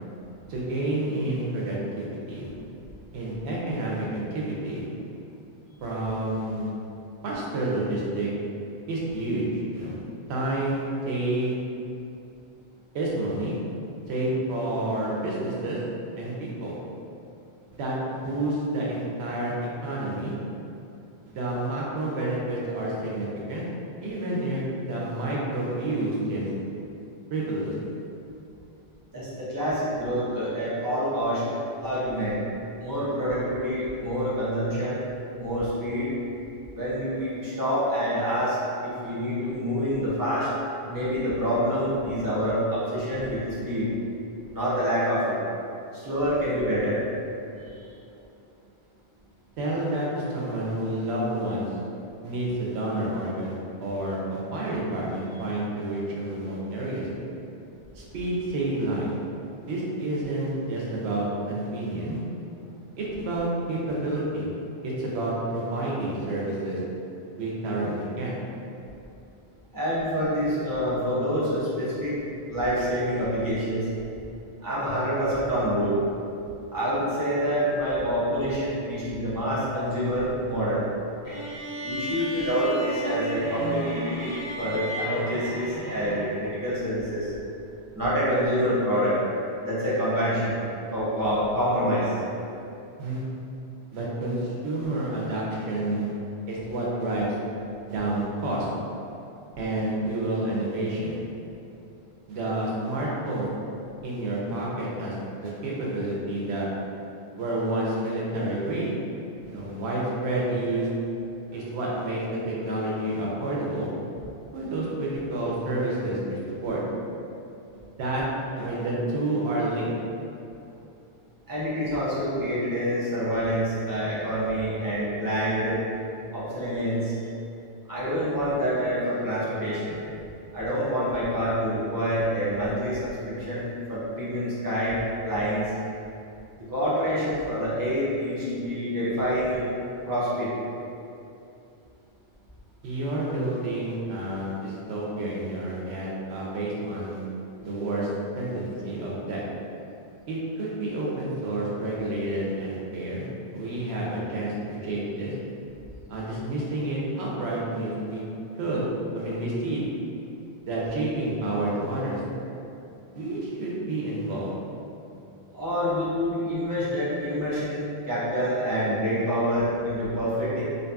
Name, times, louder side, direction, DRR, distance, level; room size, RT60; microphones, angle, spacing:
voice 1, 0.5-2.5 3.1-4.8 5.8-6.7 7.2-8.3 8.9-10.0 10.3-11.6 12.9-13.6 14.1-15.8 16.2-16.7 17.7-20.4 21.2-23.6 24.0-26.5 27.3-27.7 49.6-51.7 52.2-57.1 58.0-59.1 59.6-62.2 63.0-64.5 64.8-66.8 67.4-68.4 93.0-93.2 93.9-96.1 96.5-97.3 97.9-98.7 99.6-101.2 102.3-103.5 104.0-105.2 105.4-106.7 107.4-108.9 109.4-110.9 111.5-113.9 114.5-116.8 117.7-118.2 118.5-119.9 142.8-147.3 147.6-149.4 150.3-153.3 153.5-155.3 156.1-158.2 158.5-158.9 159.1-159.9 160.7-162.2 163.1-164.5, right 1 dB, 85° right, -4 dB, 0.8 m, -29 dB
voice 2, 29.1-32.4 32.8-35.0 35.4-36.1 36.7-40.5 40.9-43.9 44.5-45.3 45.9-47.0 47.6-47.9 69.7-72.2 72.5-73.9 74.6-76.0 76.7-80.8 81.8-87.3 87.9-89.2 89.6-90.6 90.9-92.2 121.5-125.8 126.3-127.1 127.9-130.1 130.5-135.7 136.6-139.6 140.0-140.5 147.6-147.7 165.5-170.6, equal, 25° right, -9 dB, 0.5 m, -27 dB
sound 1, 81.3-86.5, right 1 dB, 80° left, 0.9 m, -34 dB
2.6 x 2.5 x 2.2 m, 2.7 s
omnidirectional pair, 1.1 m